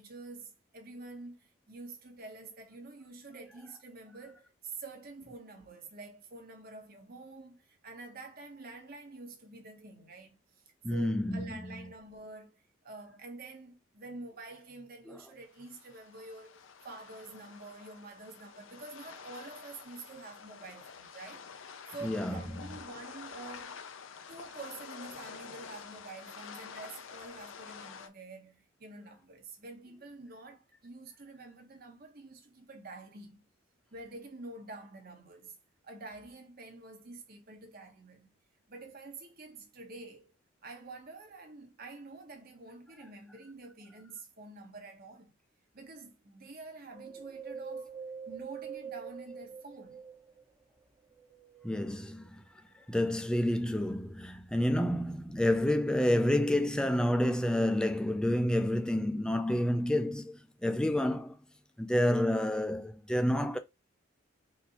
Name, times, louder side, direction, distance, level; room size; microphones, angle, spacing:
voice 1, 0.0-10.6 10.9-21.5 21.9-23.9 24.3-33.4 33.9-35.6 35.8-38.3 38.7-40.3 40.6-45.3 45.7-48.0 48.3-50.0, right 3 dB, 50° right, 1.2 m, -48 dB
voice 2, 10.8-11.5 22.0-22.3 51.6-52.4 52.9-61.3 61.8-63.6, left 1 dB, 5° left, 0.4 m, -29 dB
sound 1, 15.4-28.1, left 6 dB, 70° left, 0.6 m, -48 dB
Wind, 46.9-50.5 51.0-52.3 52.8-52.9, right 6 dB, 20° right, 0.9 m, -45 dB
4.2 x 2.7 x 4.1 m
head